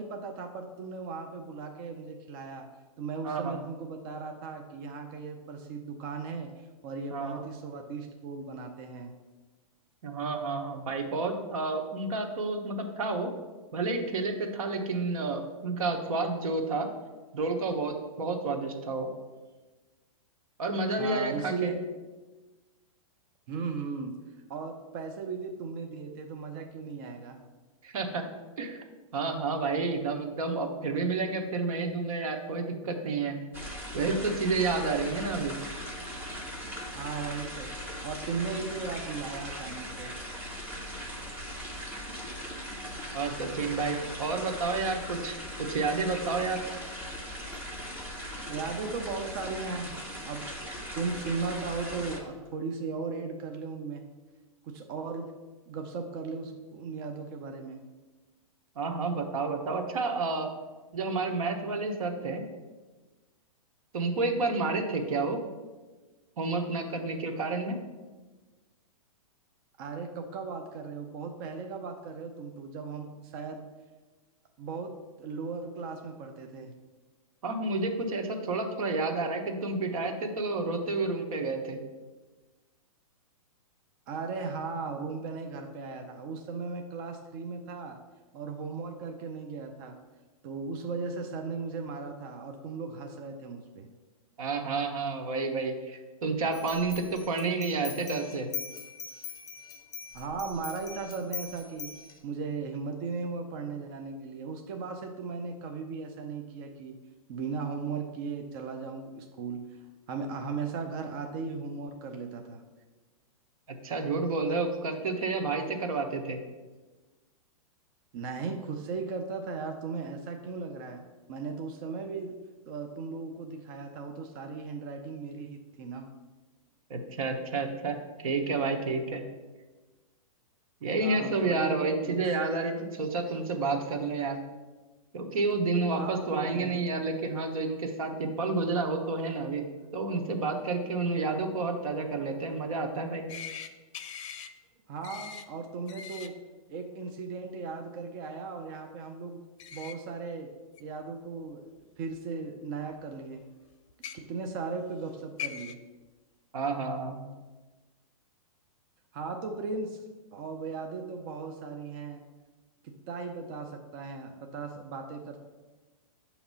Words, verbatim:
पता था पर तुमने वहाँ पे बुला के मुझे खिलाया, तो मैं उस हाँ समय हाँ तुमको बता रहा था कि यहाँ का ये प्रसिद्ध दुकान है और ये बहुत ही हाँ स्वादिष्ट फूल बनाते हैं। हाँ हाँ हाँ भाई बहुत आ, उनका तो मतलब था वो, भले ही ठेले पे था लेकिन आ, उनका स्वाद जो था रोल का बहुत बहुत स्वादिष्ट था वो। और मजा भी हाँ आया खा के। इसीलिए। हम्म हम्म और पैसे भी जो तुमने दिए थे तो मजा क्यों नहीं आएगा। हाँ हाँ भाई एकदम एकदम, अब फिर भी मिलेंगे, फिर मैं ही दूंगा यार, कोई दिक्कत नहीं है। वही तो चीजें याद आ रही है ना अभी। हाँ वही तो। और तुमने ये बुलाया था मुझको। हाँ तो ठीक भाई, और बताओ यार कुछ, कुछ यादें बताओ यार। यादें तो बहुत सारी हैं। अब तुम सुनना चाहो तो थोड़ी सी और ऐड कर ले उनमें, कुछ और गपशप कर ले उस उन यादों के बारे में। हाँ हाँ बताओ बताओ। अच्छा आ, जो हमारे मैथ वाले सर थे, तुमको एक बार मारे थे क्या वो, होमवर्क ना करने के कारण में? अरे कब का बात कर रहे हो, बहुत पहले का बात कर रहे हो तुम तो, जब हम शायद बहुत लोअर क्लास में पढ़ते थे। हाँ मुझे कुछ ऐसा थोड़ा थोड़ा याद आ रहा है कि तुम पिटाए थे तो रोते हुए रूम पे गए थे। अरे हाँ, रूम पे नहीं घर पे आया था, उस समय मैं क्लास थ्री में था और होमवर्क करके नहीं गया था, तो उस वजह से सर ने मुझे मारा था और तुम लोग हंस रहे थे मुझ पे। हाँ हाँ हाँ वही वही, तुम चार पांच दिन तक तो पढ़ने ही नहीं आए थे डर से। हाँ मारा ही था सर ने, ऐसा कि मुझे हिम्मत ही नहीं हुआ पढ़ने जाने के लिए। उसके बाद से तो मैंने कभी भी ऐसा नहीं किया कि बिना होमवर्क किए चला जाऊं स्कूल। हम हमेशा घर आते ही होमवर्क कर लेता था। अच्छा झूठ बोल रहे हो, करते थे या भाई से करवाते थे? नहीं, खुद से ही करता था यार, तुम्हें ऐसा क्यों लग रहा है। मैंने तो उस समय भी तो तुम लोगों को दिखाया था, वो तो सारी हैंडराइटिंग मेरी ही थी ना। अच्छा अच्छा अच्छा, ठीक है भाई ठीक है। यही है हाँ सब वही यार, तो। वही चीजें याद आ रही थी, सोचा तुमसे बात कर लूं यार। क्योंकि वो दिन वापस हाँ तो आएंगे नहीं यार, लेकिन हाँ जो इनके साथ ये पल गुजरा वो तो है ना अभी, तो उनसे बात करके उन यादों को और ताजा कर लेते हैं, मजा आता है भाई। हाँ, और तुमने तो एक इंसिडेंट याद करके आया और यहाँ पे हम लोग बहुत सारे यादों को फिर से नया कर लिए, कितने सारे पे गपशप कर लिए। हाँ हाँ हाँ हाँ तो प्रिंस, और यादें तो बहुत सारी हैं, कितना ही बता सकता है, बता बातें कर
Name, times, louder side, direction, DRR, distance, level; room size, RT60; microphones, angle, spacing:
voice 1, 0.0-2.7 3.0-6.5 6.8-9.1 21.0-21.9 23.5-24.2 24.5-27.4 36.9-37.7 38.0-40.1 48.4-50.4 50.9-54.0 54.6-55.3 55.7-57.8 69.8-73.7 74.6-74.9 75.2-76.7 84.1-88.0 88.3-90.0 90.4-93.9 100.1-101.9 102.2-106.9 107.3-109.7 110.1-112.6 118.1-121.0 121.3-122.4 122.7-126.1 131.0-132.2 136.0-136.8 144.9-146.3 146.7-149.5 149.7-150.5 150.8-151.7 152.0-153.4 154.1-155.8 159.1-160.0 160.3-162.2 162.8-165.4, right 4 dB, 40° right, 4 dB, 0.5 m, -37 dB
voice 2, 3.2-3.6 7.1-7.4 10.0-13.3 13.7-16.9 17.3-19.1 20.6-21.7 27.8-28.2 28.6-28.8 29.1-33.4 33.9-35.6 43.1-46.6 58.8-60.5 60.9-62.4 63.9-65.4 66.4-67.8 77.4-81.8 94.4-98.5 113.8-116.4 126.9-129.2 130.8-134.4 135.1-139.6 139.9-143.3 156.5-157.3, right 3 dB, 75° right, 4 dB, 1.0 m, -30 dB
sound 1, 33.5-52.2, equal, 10° right, 0.8 m, -39 dB
sound 2, 96.5-102.2, left 7 dB, 20° left, 0.7 m, -42 dB
sound 3, 143.3-143.7 143.9-144.5 145.0-145.4 145.9-146.3 149.6-149.9 150.8-150.9 152.1-152.2 153.9-154.1 155.0-155.1 155.4-155.7, left 8 dB, 60° left, 0.5 m, -40 dB
7.0 x 2.9 x 5.4 m, 1.2 s
hypercardioid pair, 145°, 18 cm